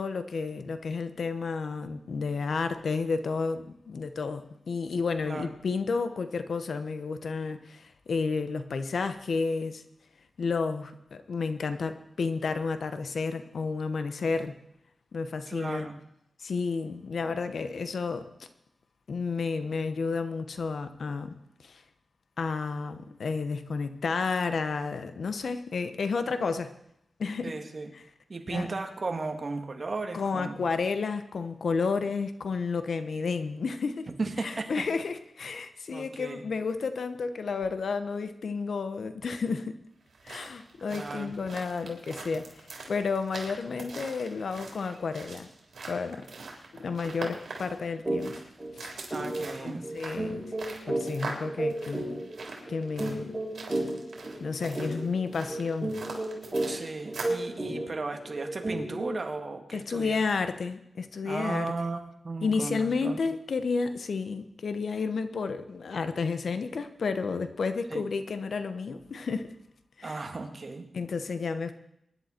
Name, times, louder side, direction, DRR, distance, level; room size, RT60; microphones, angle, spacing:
voice 1, 0.0-9.8 10.4-14.5 15.1-15.9 16.4-18.3 19.1-21.4 21.6-21.8 22.4-26.7 27.2-27.6 27.9-28.0 28.5-28.7 30.1-34.1 34.4-39.8 40.2-45.5 45.9-46.3 46.7-48.4 48.8-48.9 49.6-50.4 50.9-52.1 52.7-53.4 54.4-55.9 59.7-61.7 62.4-69.5 70.0-70.2 70.9-71.7, left 4 dB, 75° left, 10 dB, 1.1 m, -31 dB
voice 2, 15.5-16.0 27.4-27.9 28.3-30.6 34.2-34.9 35.9-36.4 40.9-41.3 49.1-49.8 56.7-60.2 61.2-63.2 67.9-68.0 70.0-70.9, right 3 dB, 45° right, 5 dB, 2.0 m, -35 dB
sound 1, 40.0-57.5, right 3 dB, 80° right, 3.6 m, -43 dB
sound 2, 48.0-48.2 48.6-48.7 49.1-59.3, right 1 dB, 20° right, 7.7 m, -33 dB
23.5 x 11.0 x 4.5 m, 0.78 s
wide cardioid pair, 90°, 0 cm